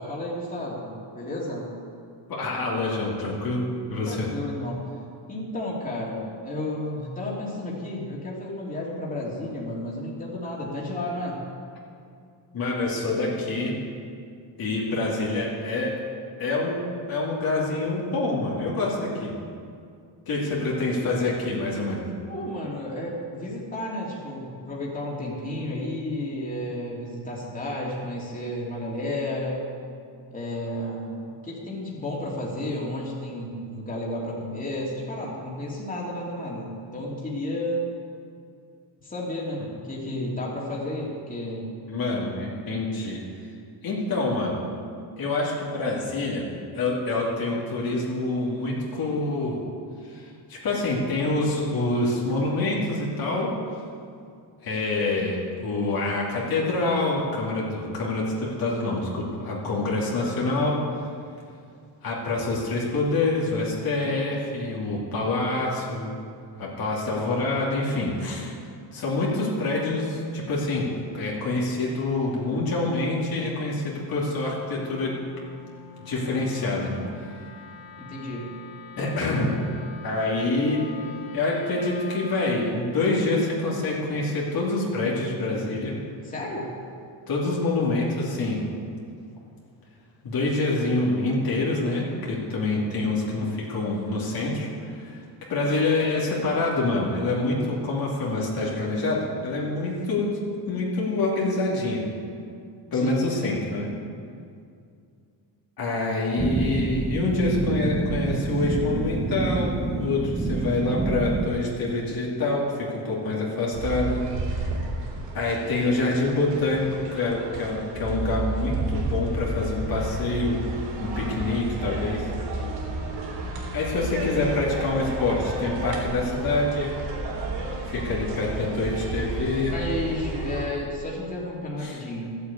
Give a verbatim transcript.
Fala aí, Gustavo. Beleza? Fala, João, tranquilo? E você? Tranquilo, irmão. Então, cara, eu tava pensando aqui, eu quero fazer uma viagem pra Brasília, mano, mas eu não entendo nada. Tu é de lá, não é? Mano, eu sou daqui e Brasília é, é, um, é um lugarzinho bom, mano. Eu gosto daqui. O que que você pretende fazer aqui, mais ou menos? Pô, mano, é visitar, né? Tipo, aproveitar um tempinho aí, é, visitar a cidade, conhecer uma galera. É, o que que tem de bom pra fazer? Onde tem lugar legal pra comer? Essas paradas. Não conheço nada, nada, nada. Então eu queria saber, né? O que que dá pra fazer aí, porque. Mano, entendi. Então, mano, eu acho que Brasília, ela, ela tem um turismo muito co... Tipo assim, tem os, os monumentos e tal, é, o, a Catedral, a Câmara, do, Câmara dos Deputados, não, desculpa, a Congresso Nacional, a Praça dos Três Poderes, o S T F, o Palácio, a Palácio da Alvorada, enfim. São muitos prédios, tipo assim, é conhecido mundialmente e reconhecido por sua arquitetura diferenciada. Entendi. Aí eu acredito que, velho, em dois dias você consegue conhecer todos os prédios de Brasília, Sério? todos os monumentos, assim, dois diazinhos inteiros, né? Porque também tem uns que não ficam no centro. Que Brasília é separado, mano. Ela é muito, como foi uma cidade planejada, ela é muito, muito organizadinha. Pelo menos o Sim. centro, né? Aí, e um dia você conhe- conhece o eixo monumental, o outro você vai lá pra Torre de T V digital, que fica um pouco mais afastado. Aí tem o Jardim Botânico, que é, que é- que é um lugar muito bom para fazer um passeio, um piquenique, talvez. Aí, se você quiser praticar um esporte, tem o Parque da Cidade, fica ali perto da Torre de T V. Mas, é, só te interrompendo rapidinho.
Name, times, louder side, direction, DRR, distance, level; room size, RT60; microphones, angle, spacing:
voice 1, 0.0-1.7 4.1-5.0 5.3-11.5 22.3-29.7 30.3-37.8 39.0-41.7 78.0-78.5 86.2-86.7 102.9-103.2 129.7-132.4, left 1 dB, 20° left, -5 dB, 2.8 m, -32 dB
voice 2, 2.3-4.3 12.5-13.8 14.6-15.9 16.4-19.3 20.3-22.0 41.9-43.2 43.8-44.6 45.2-46.5 46.7-49.6 50.0-53.5 54.6-60.8 62.0-66.1 66.6-68.5 68.9-70.9 71.1-75.2 76.0-77.0 79.0-79.6 80.0-80.8 81.3-86.0 87.3-88.6 90.2-95.2 95.5-100.4 100.7-102.0 102.9-103.9 105.8-114.2 114.5-114.7 115.3-120.6 121.0-122.3 123.7-126.9 127.8-129.7 131.8-132.0, left 2 dB, 50° left, -4 dB, 2.6 m, -26 dB
Wind instrument woodwind instrument, 71.2-82.8, left 3 dB, 75° left, 2.5 m, -45 dB
sound 1, 106.4-111.5, right 3 dB, 15° right, 0.6 m, -27 dB
sound 2, 113.7-130.6, right 2 dB, 80° right, 3.6 m, -32 dB
13.0 x 8.3 x 8.4 m, 2.4 s
cardioid pair, 140°, 45 cm